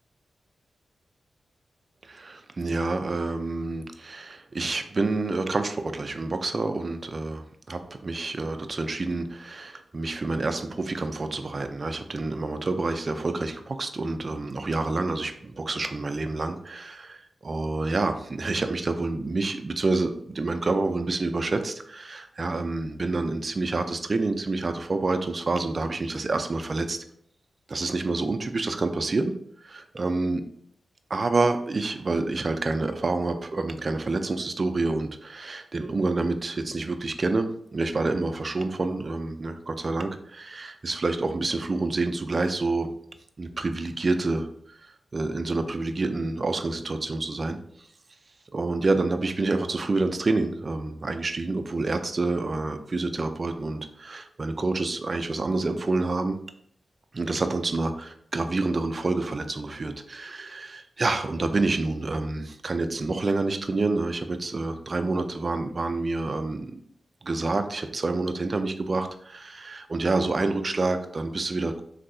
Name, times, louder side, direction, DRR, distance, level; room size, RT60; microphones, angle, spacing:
voice 1, 2.0-27.0 27.7-29.3 29.6-30.4 31.1-42.9 43.4-47.6 48.5-56.4 57.1-66.7 67.2-71.8, right 3 dB, 50° right, 7 dB, 0.3 m, -28 dB
3.2 x 2.7 x 2.6 m, 0.67 s
cardioid pair, 50°, 0 cm